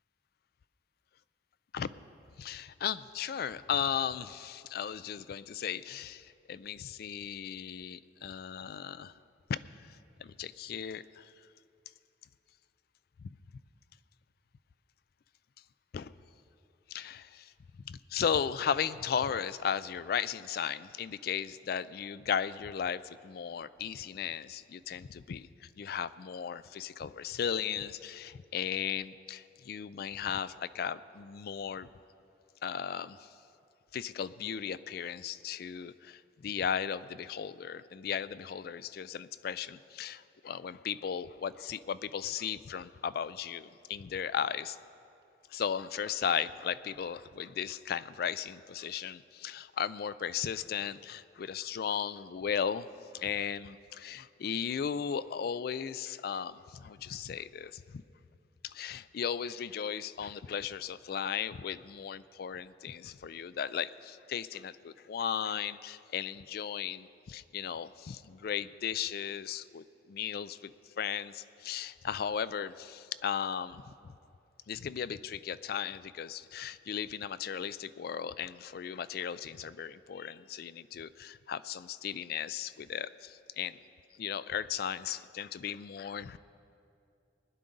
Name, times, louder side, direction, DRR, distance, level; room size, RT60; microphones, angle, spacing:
voice 1, 2.4-9.1 9.5-11.3 15.9-16.1 16.9-17.5 17.9-31.9 32.6-33.3 33.9-44.8 45.5-52.9 53.1-58.0 58.6-70.7 71.0-74.1 74.7-83.8 84.2-86.4, left 8 dB, 55° left, 16 dB, 0.3 m, -36 dB
20.5 x 11.0 x 3.9 m, 2.6 s
head